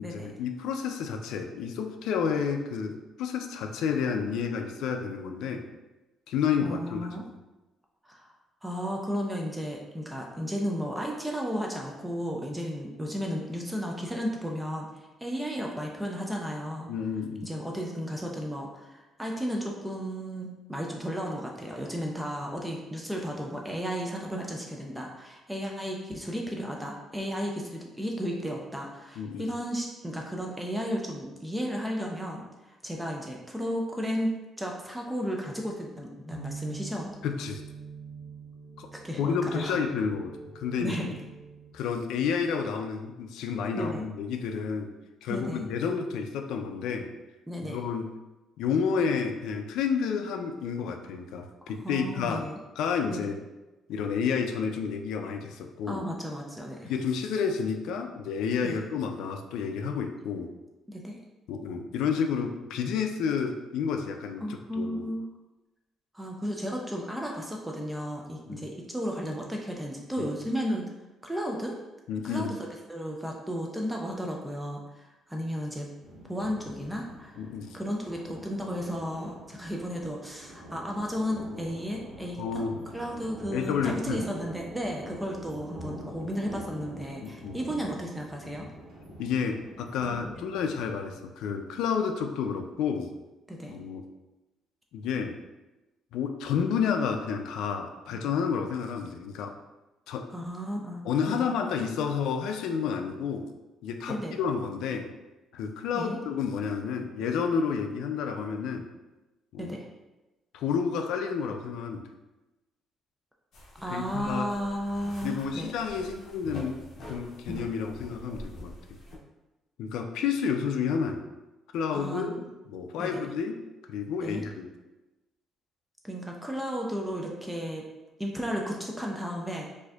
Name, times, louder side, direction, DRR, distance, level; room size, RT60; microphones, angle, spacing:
voice 1, 0.0-5.7 6.3-7.2 16.9-17.5 29.2-29.5 37.2-37.6 38.8-38.9 39.2-41.1 41.7-44.9 45.2-47.1 47.6-48.1 48.6-52.5 52.8-53.4 53.9-56.0 56.9-60.5 61.5-64.4 64.8-65.1 68.5-68.7 70.2-70.3 72.1-72.5 77.4-77.8 82.4-82.7 83.5-84.2 87.2-87.6 89.2-93.1 93.7-94.0 94.9-95.4 96.1-99.5 100.1-100.3 101.0-103.5 103.8-105.1 105.5-108.9 109.5-109.7 110.5-112.0 113.9-114.5 115.2-116.8 117.1-118.7 119.8-121.2 121.7-122.3 122.7-123.6 123.9-124.7, left 6 dB, 80° left, 5 dB, 0.3 m, -30 dB
voice 2, 6.6-7.2 8.0-8.3 8.6-16.9 17.4-37.1 38.9-39.8 40.8-41.1 43.7-44.1 45.3-45.7 47.5-47.8 51.8-52.6 53.1-53.2 55.9-56.9 58.6-58.8 60.9-61.2 64.4-65.3 66.1-70.9 71.2-71.8 72.2-75.9 76.3-77.4 77.7-82.7 82.9-88.7 93.5-93.8 98.1-98.2 100.3-101.5 104.1-104.4 105.9-106.2 109.6-109.9 113.8-115.7 121.9-122.4 123.0-123.2 124.2-124.4 126.0-127.8 128.2-129.7, equal, 5° right, 0 dB, 0.3 m, -34 dB
sound 1, 36.3-41.7, right 6 dB, 35° right, 0.8 m, -45 dB
sound 2, 76.0-91.1, right 1 dB, 65° right, 1.1 m, -45 dB
sound 3, 113.5-119.2, equal, 50° left, 0.7 m, -45 dB
4.2 x 2.6 x 2.3 m, 1.1 s
cardioid pair, 160°, 0 cm